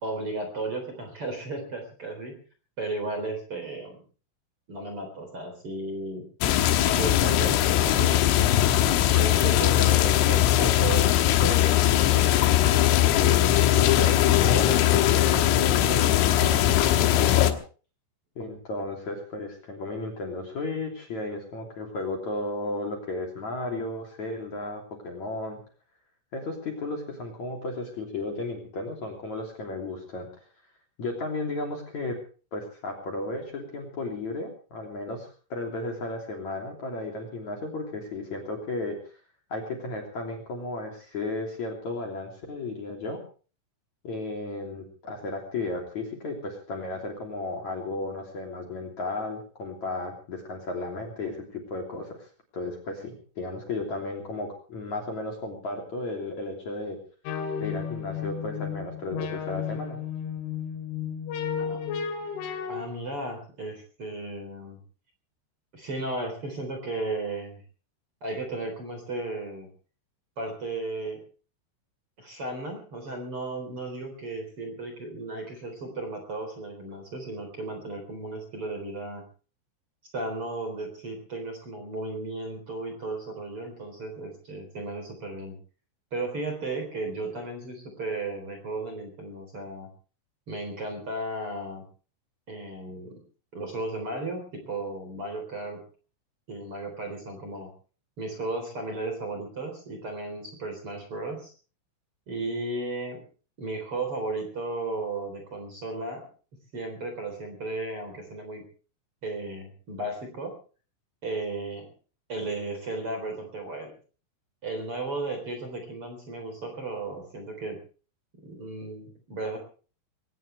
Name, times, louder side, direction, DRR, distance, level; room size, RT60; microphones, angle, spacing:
voice 1, 0.0-2.4 2.8-4.0 4.7-6.2 7.0-8.3 9.2-11.8 61.6-61.8 62.7-64.8 65.7-67.6 68.2-69.7 70.4-71.2 72.2-79.2 80.1-85.5 86.1-89.9 90.5-91.8 92.5-93.2 93.5-95.8 96.5-97.7 98.2-101.5 102.3-103.2 103.6-106.3 106.7-108.7 109.2-110.5 111.2-111.9 112.3-113.9 114.6-117.8 118.4-119.6, right 2 dB, 30° right, 5 dB, 4.1 m, -34 dB
sound 1, 6.4-17.5, left 13 dB, 90° left, 3.9 m, -20 dB
voice 2, 13.2-17.6 18.4-25.6 26.3-30.3 31.0-32.2 32.5-39.0 39.5-43.2 44.0-52.3 52.5-57.0 57.6-60.0, left 2 dB, 40° left, 2 dB, 3.9 m, -34 dB
sound 2, 57.3-62.9, left 7 dB, 75° left, 4.2 m, -33 dB
22.0 x 18.0 x 3.4 m, 0.38 s
omnidirectional pair, 5.8 m